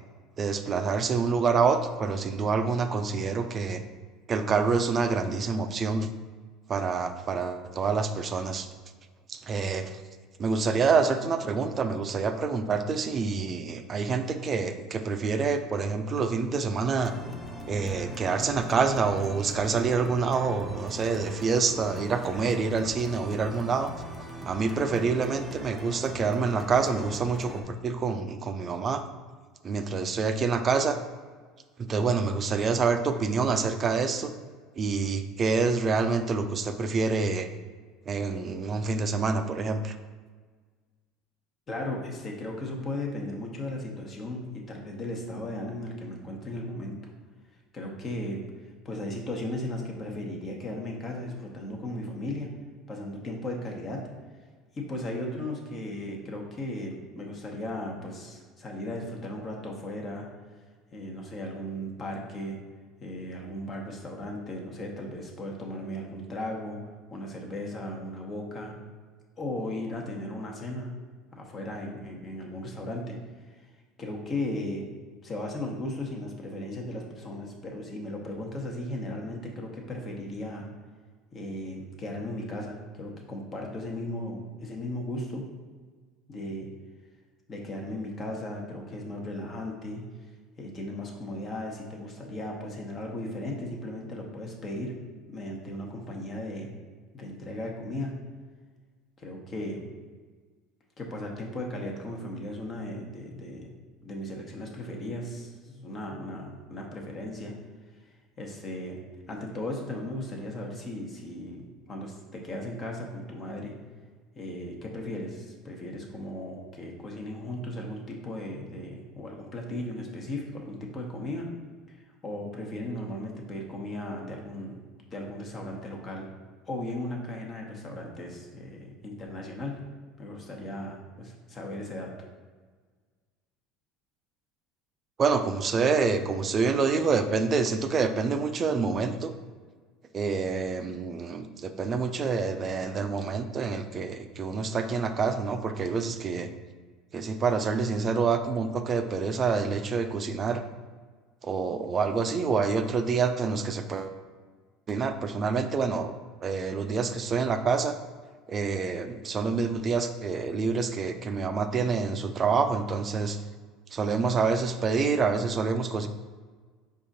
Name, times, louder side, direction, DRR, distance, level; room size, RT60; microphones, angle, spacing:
voice 1, 0.4-3.8 4.3-6.1 6.7-8.7 9.3-10.0 10.4-17.1 17.7-23.9 24.4-29.0 29.6-31.0 31.8-34.3 34.8-37.5 38.1-40.0 135.2-139.3 140.1-146.5 147.1-150.6 151.4-154.2 154.9-156.1 156.4-158.0 158.5-163.4 163.9-166.1, right 4 dB, 35° right, 8 dB, 0.4 m, -27 dB
sound 1, 17.0-27.6, equal, 5° right, 0.8 m, -41 dB
voice 2, 41.7-47.1 47.7-52.5 52.9-54.0 54.7-60.3 60.9-62.6 63.0-66.8 67.1-68.7 69.4-70.9 71.3-73.2 73.5-73.6 74.0-74.8 75.2-80.7 81.3-85.4 86.3-86.7 87.5-90.0 90.6-94.9 95.3-96.7 97.1-98.1 99.2-99.8 101.0-103.7 104.0-107.5 108.4-109.0 109.3-113.7 114.3-121.5 121.9-124.8 125.1-126.3 126.6-129.8 130.2-132.1, left 1 dB, 35° left, 0 dB, 1.1 m, -36 dB
4.8 x 2.5 x 4.1 m, 1.5 s
supercardioid pair, 90°, 0 cm